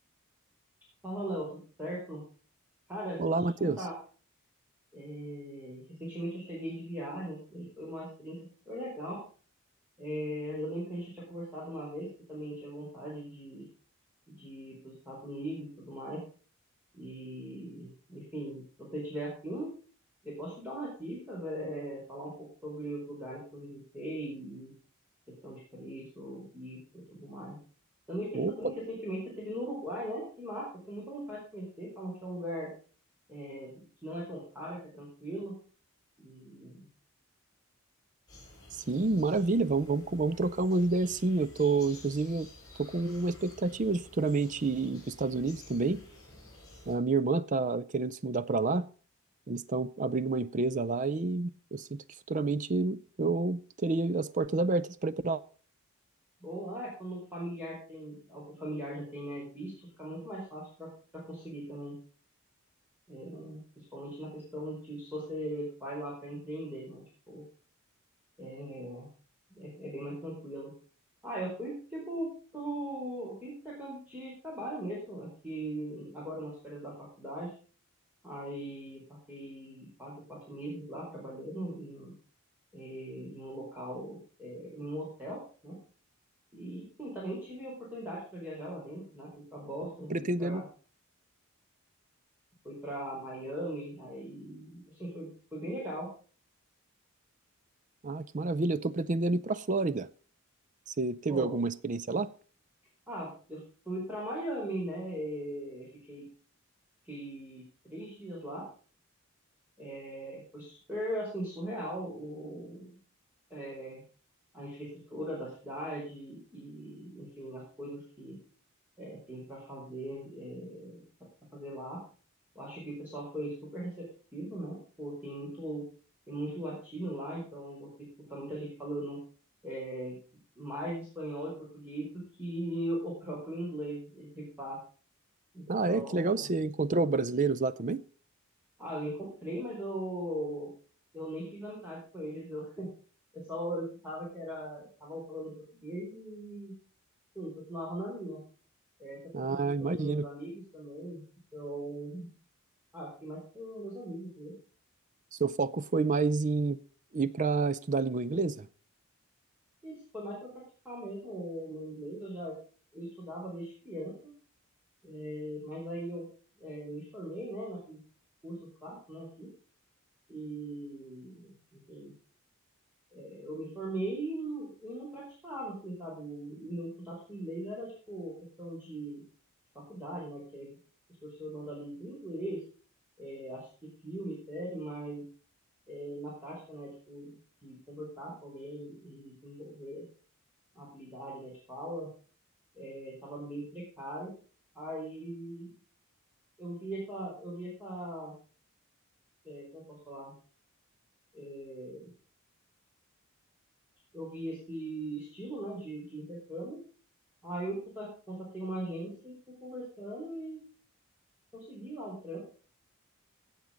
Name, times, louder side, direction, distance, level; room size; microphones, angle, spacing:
voice 1, 1.0-2.2 2.9-3.2 3.6-3.9 4.9-8.4 8.6-9.2 10.0-13.7 14.3-16.2 16.9-19.7 20.2-24.7 25.3-27.6 28.1-32.7 33.3-35.6 36.2-36.9 56.4-61.9 63.1-67.4 68.4-69.1 69.5-70.7 71.2-77.5 78.2-79.0 79.3-82.1 82.7-85.8 86.5-90.6 92.6-96.1 101.3-101.5 103.1-106.3 107.0-108.7 109.8-113.0 113.5-114.0 114.5-118.4 119.0-121.0 121.5-122.0 122.5-125.8 126.3-129.2 129.6-130.2 130.5-134.8 135.5-136.5 138.8-140.7 141.1-142.9 143.3-146.7 147.3-148.4 149.0-149.2 149.8-151.2 151.5-152.3 152.9-154.5 159.8-160.5 160.8-162.5 162.9-164.3 165.0-166.2 166.6-168.0 168.4-169.5 170.3-172.1 173.1-179.2 179.9-180.8 181.2-182.6 183.2-185.2 185.9-187.3 187.6-190.0 190.7-192.1 192.7-194.3 194.7-195.7 196.6-198.3 199.4-200.3 201.3-202.1 204.1-206.8 207.4-210.6 211.5-212.6, right 1 dB, 10° right, 4.7 m, -40 dB
voice 2, 3.2-3.9 28.3-28.8 38.7-46.0 46.9-48.9 49.5-55.4 89.8-90.6 98.0-100.1 100.9-102.3 135.7-138.1 149.3-150.3 155.3-156.8 157.1-158.7, right 3 dB, 35° right, 0.5 m, -29 dB
sound 1, 38.3-47.0, left 2 dB, 15° left, 7.2 m, -53 dB
17.0 x 7.4 x 5.1 m
head